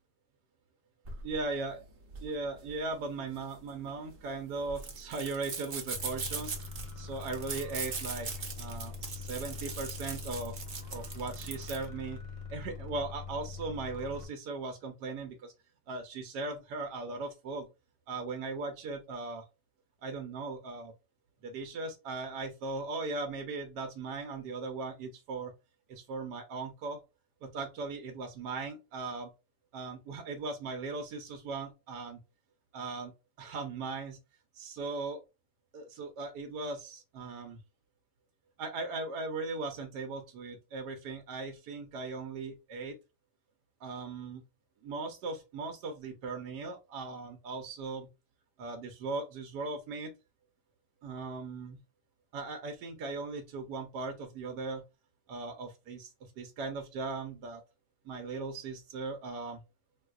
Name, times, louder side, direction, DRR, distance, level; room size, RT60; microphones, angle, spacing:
sound 1, 1.0-11.9, right 5 dB, 50° right, 0.7 m, -41 dB
voice 1, 1.2-1.8 2.2-6.5 7.0-8.3 8.6-10.6 10.9-12.2 12.5-15.5 15.9-17.7 18.1-19.4 20.0-20.9 21.4-25.5 25.9-27.0 27.4-29.3 29.7-32.2 32.7-33.1 33.4-34.2 34.5-35.2 35.7-37.6 38.6-43.0 43.8-44.4 44.8-48.1 48.6-50.1 51.0-51.8 52.3-54.8 55.3-57.6 58.0-59.6, right 3 dB, 80° right, 5 dB, 1.3 m, -38 dB
sound 2, 5.9-14.3, left 5 dB, 30° left, 0.6 m, -43 dB
3.7 x 2.7 x 2.3 m, 0.26 s
omnidirectional pair, 1.7 m